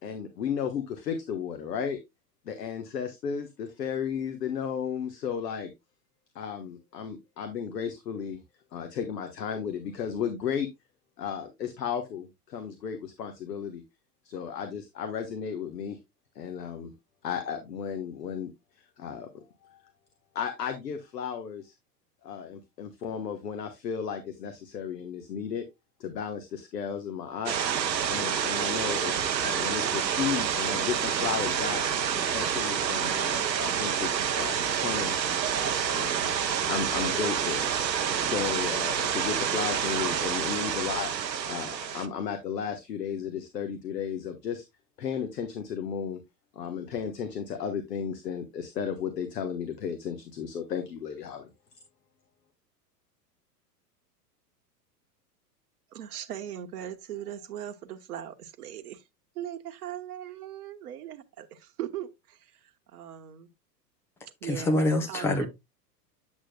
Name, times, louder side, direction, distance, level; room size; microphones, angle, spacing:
voice 1, 0.0-2.0 2.4-5.7 6.3-8.4 8.7-10.7 11.2-13.8 14.2-16.0 16.3-16.9 17.2-18.5 18.7-19.9 20.3-21.7 22.2-25.6 26.0-27.5 28.1-31.9 32.1-34.1 34.4-35.3 35.9-36.3 36.7-37.7 38.2-41.1 41.4-44.6 45.0-46.2 46.5-51.5, left 7 dB, 70° left, 1.4 m, -34 dB
sound 1, 27.5-42.1, right 8 dB, 85° right, 0.8 m, -28 dB
voice 2, 55.9-59.0 59.3-63.5 64.4-65.5, right 11 dB, 60° right, 1.1 m, -39 dB
voice 3, 64.4-65.5, left 1 dB, 5° left, 0.3 m, -25 dB
8.7 x 7.2 x 2.2 m
figure-of-eight pair, 95°, 50 cm